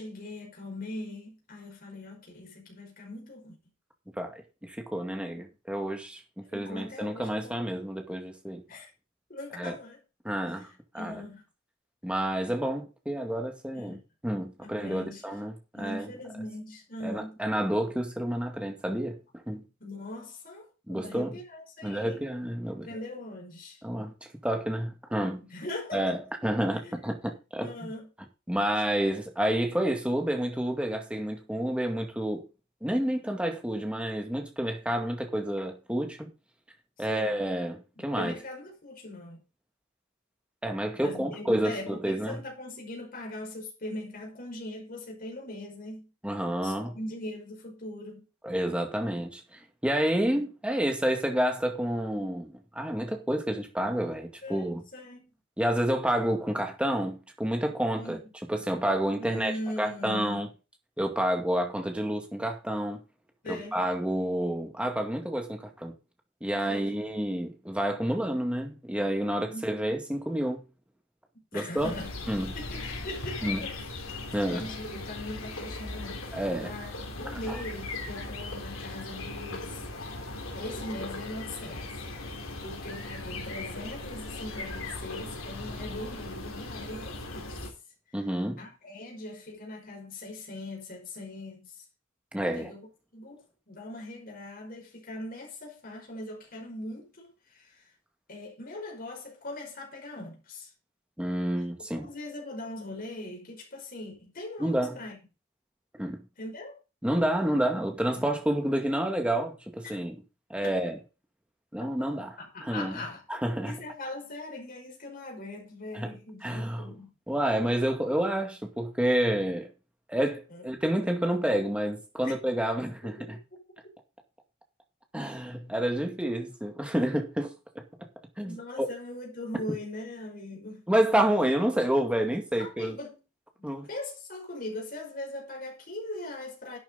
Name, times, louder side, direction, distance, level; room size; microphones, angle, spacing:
voice 1, 0.0-3.6 6.5-7.6 8.7-8.9 9.3-10.0 10.9-11.4 13.7-14.0 14.6-15.2 15.7-17.4 19.8-22.2 22.8-23.8 25.4-26.2 26.8-26.9 27.6-28.1 37.0-37.4 38.0-39.4 41.0-46.1 46.6-48.3 54.4-55.3 58.0-58.2 59.2-60.5 63.4-63.8 66.4-66.9 69.5-69.7 71.5-72.1 72.5-73.8 74.1-79.8 80.5-81.8 82.3-87.6 88.6-91.8 92.6-97.9 98.3-100.7 102.0-105.2 106.4-106.8 107.7-108.3 110.6-110.7 112.4-113.2 113.6-117.1 120.5-120.6 122.2-122.3 123.5-123.6 128.5-130.8 132.6-133.2 133.9-136.8, left 1 dB, 45° left, 5.6 m, -40 dB
voice 2, 4.2-8.6 9.5-9.8 10.2-10.7 10.9-11.2 12.0-14.0 14.2-16.1 17.0-19.1 19.5-19.6 20.9-21.3 21.8-22.9 23.8-24.1 24.4-25.4 25.9-27.9 28.5-32.4 32.8-36.3 37.0-38.3 40.6-42.4 46.2-46.9 48.4-54.8 55.6-58.2 58.5-59.5 59.8-60.5 61.0-63.0 63.5-65.9 66.4-70.6 71.5-71.9 72.3-72.5 73.4-73.7 74.3-74.6 76.3-76.7 77.5-77.6 88.1-88.7 92.3-92.7 101.2-102.1 104.6-105.0 106.0-106.2 107.0-110.2 110.5-111.0 111.7-112.4 112.6-113.0 113.3-113.8 115.9-116.1 116.4-116.8 117.3-119.7 120.1-123.4 125.1-127.5 128.4-128.9 130.9-133.0 133.6-133.9, right 1 dB, 5° right, 2.1 m, -29 dB
sound 1, 71.8-87.7, left 2 dB, 80° left, 3.4 m, -38 dB
11.5 x 9.2 x 4.0 m
head